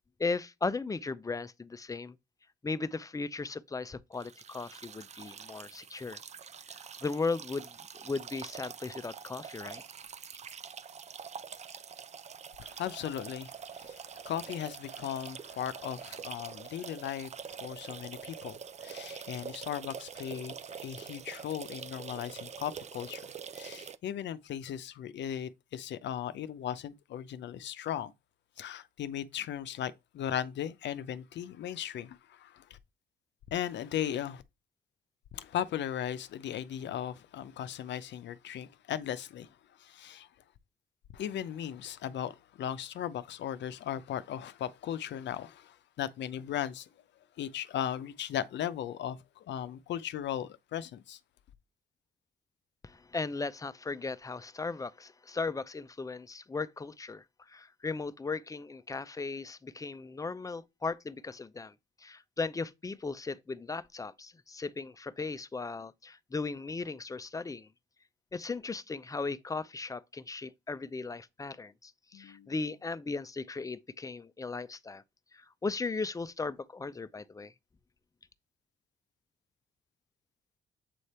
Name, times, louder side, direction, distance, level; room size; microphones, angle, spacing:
voice 1, 0.2-2.2 2.6-6.2 6.7-9.8 52.8-61.7 62.0-67.7 68.3-75.0 75.3-77.5, left 4 dB, 15° left, 0.4 m, -37 dB
sound 1, 4.1-24.0, right 7 dB, 35° right, 0.5 m, -45 dB
voice 2, 12.6-28.1 28.6-32.8 33.5-34.4 35.3-40.3 41.1-46.9 47.4-51.2 72.1-72.5, left 10 dB, 65° left, 0.6 m, -37 dB
7.6 x 3.3 x 4.2 m
cardioid pair, 90°, 20 cm